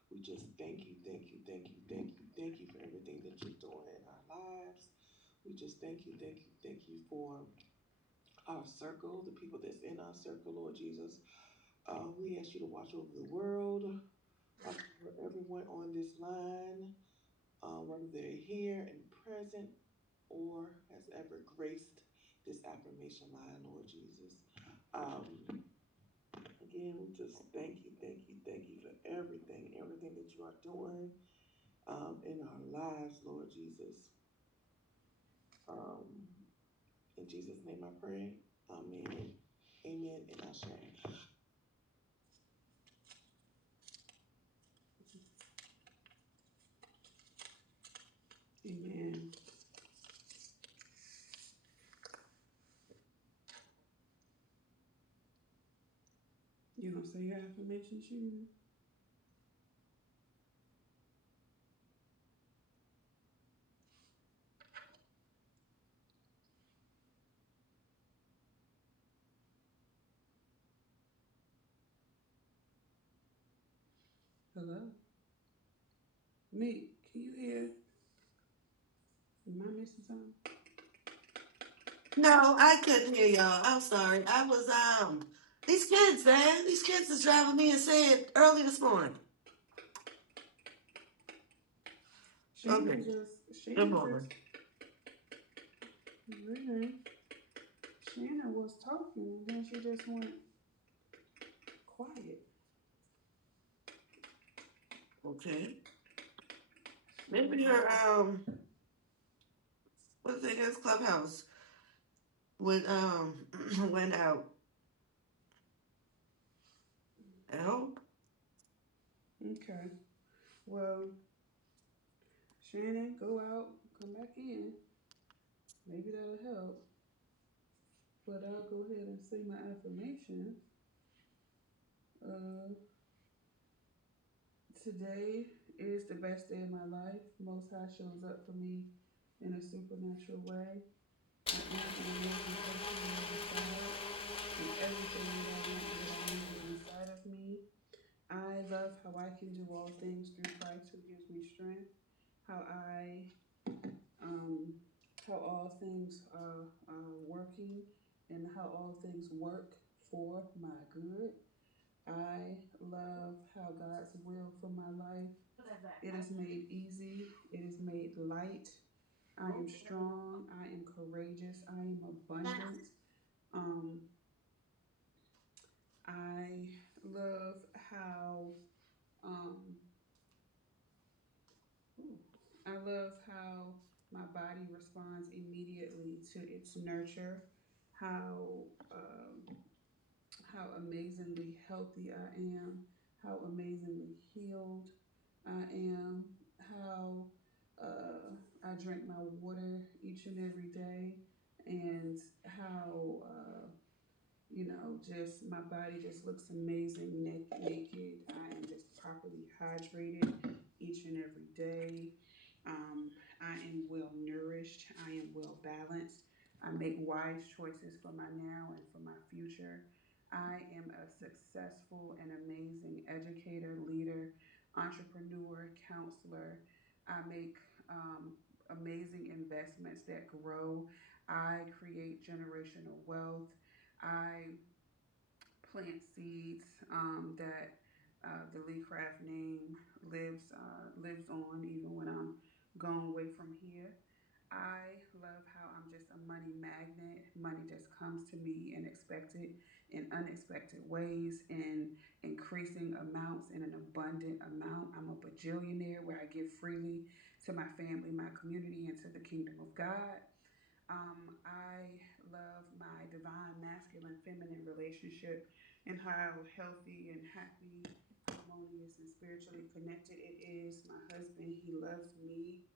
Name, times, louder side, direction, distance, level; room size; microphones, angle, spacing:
voice 1, 0.0-7.6 8.3-14.1 14.6-16.9 17.6-19.7 20.3-25.6 26.3-34.1 35.7-36.4 37.2-38.4 38.7-39.3 39.6-41.3, right 1 dB, 5° right, 3.8 m, -49 dB
voice 2, 48.6-50.5 50.9-51.5 52.0-52.1 53.5-53.6 56.8-58.5 64.7-64.9 74.5-75.0 76.5-76.8 77.1-77.7 79.5-80.5 81.1-82.2 89.8-90.4 90.9-91.0 91.9-94.2 94.5-94.9 95.3-97.1 97.6-100.3 101.4-102.4 103.9-104.3 104.6-104.7 104.9-105.0 105.5-105.6 106.2-106.6 106.8-107.7 108.5-108.6 117.2-117.4 119.4-119.9 120.4-121.1 122.6-123.7 124.0-124.7 125.9-126.7 128.3-130.6 132.2-132.8 134.7-138.8 139.4-140.8 141.5-143.9 144.6-147.6 148.3-151.8 152.5-153.2 153.7-153.9 154.2-154.7 155.2-157.8 158.3-159.6 160.1-161.3 162.1-165.3 166.0-168.8 169.4-172.8 173.5-174.0 176.0-178.5 179.2-179.8 182.0-182.2 182.6-183.7 184.1-187.4 187.9-188.6 188.9-189.6 190.4-192.8 193.2-194.8 195.4-196.3 196.6-197.3 197.8-201.2 201.7-202.2 202.4-203.7 204.5-216.2 216.6-219.8 220.3-226.6 227.1-228.3 228.7-233.4 233.7-234.6 235.6-237.7 238.2-242.3 242.7-243.9 244.5-260.2 260.9-267.9 268.3-272.6, right 2 dB, 45° right, 1.5 m, -45 dB
voice 3, 82.2-85.2 85.7-89.2 92.7-93.0 93.8-94.2 105.2-105.7 107.3-108.4 110.2-111.4 112.6-114.4 117.5-117.9 165.6-166.2 169.5-169.6 170.0-170.1 172.4-172.7, right 5 dB, 75° right, 0.8 m, -29 dB
Domestic sounds home sounds, 141.5-147.1, left 3 dB, 25° left, 1.2 m, -42 dB
10.5 x 9.4 x 6.4 m
head